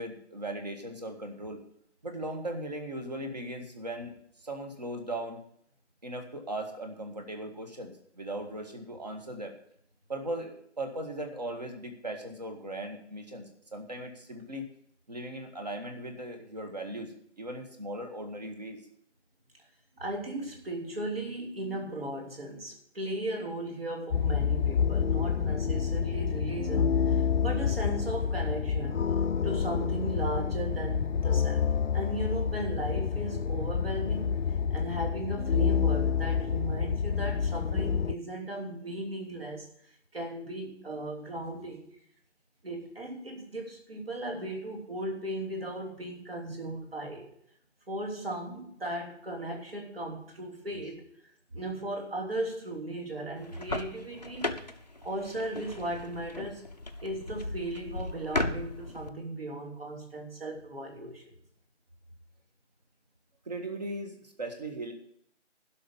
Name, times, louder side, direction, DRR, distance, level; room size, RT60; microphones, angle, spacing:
voice 1, 0.0-1.6 2.0-4.1 4.4-5.4 6.0-9.5 10.1-14.7 15.1-18.8 63.4-64.9, right 1 dB, 35° right, 4 dB, 1.6 m, -38 dB
voice 2, 20.0-29.0 29.4-31.6 31.9-34.3 34.7-41.9 42.6-47.3 47.9-51.0 51.5-54.5 55.0-56.7 57.0-61.3, right 1 dB, 55° right, 1 dB, 3.1 m, -37 dB
sound 1, 24.1-38.2, left 7 dB, 85° left, 0.6 m, -28 dB
sound 2, 53.4-59.1, left 2 dB, 35° left, 0.6 m, -36 dB
11.5 x 5.7 x 8.7 m, 0.68 s
figure-of-eight pair, 175°, 36 cm